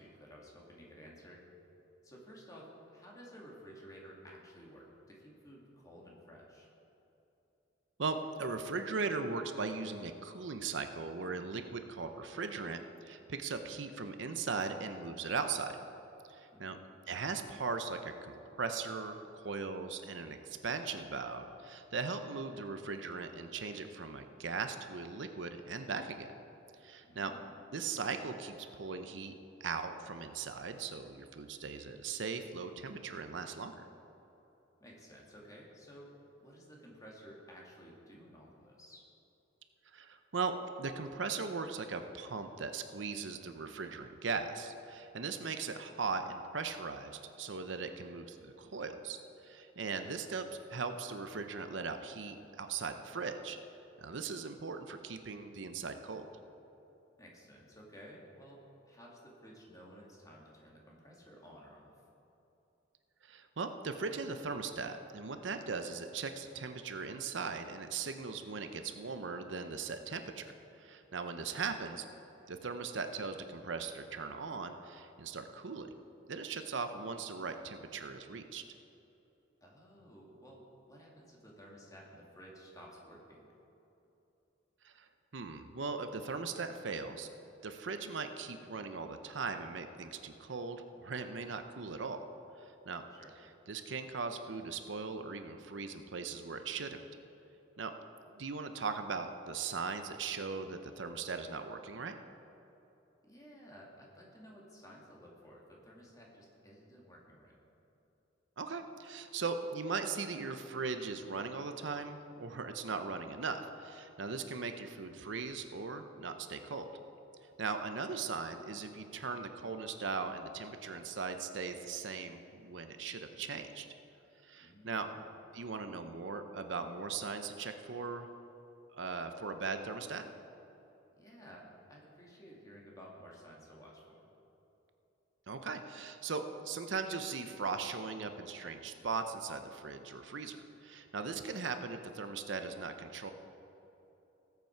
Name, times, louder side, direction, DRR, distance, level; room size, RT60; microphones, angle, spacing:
voice 1, 0.0-1.4 2.0-6.7 16.5-16.8 27.0-27.6 34.8-36.1 36.4-39.0 50.1-50.2 57.2-62.0 71.4-71.6 79.6-83.5 93.1-93.3 103.2-107.6 118.1-118.2 124.6-125.2 131.1-134.3, equal, 20° left, -3 dB, 2.3 m, -54 dB
voice 2, 8.0-15.8 16.3-16.8 17.1-26.3 26.8-27.3 27.7-29.3 29.6-33.7 39.9-53.6 54.0-56.3 63.2-70.5 70.8-72.0 72.5-75.9 76.3-78.7 84.8-87.3 87.6-92.2 92.6-93.0 93.7-97.0 97.8-97.9 98.3-102.1 108.6-116.9 117.6-123.9 124.4-125.1 125.5-128.3 128.9-130.3 135.5-143.3, right 4 dB, 75° right, 8 dB, 0.7 m, -39 dB
19.0 x 8.2 x 4.5 m, 3.0 s
head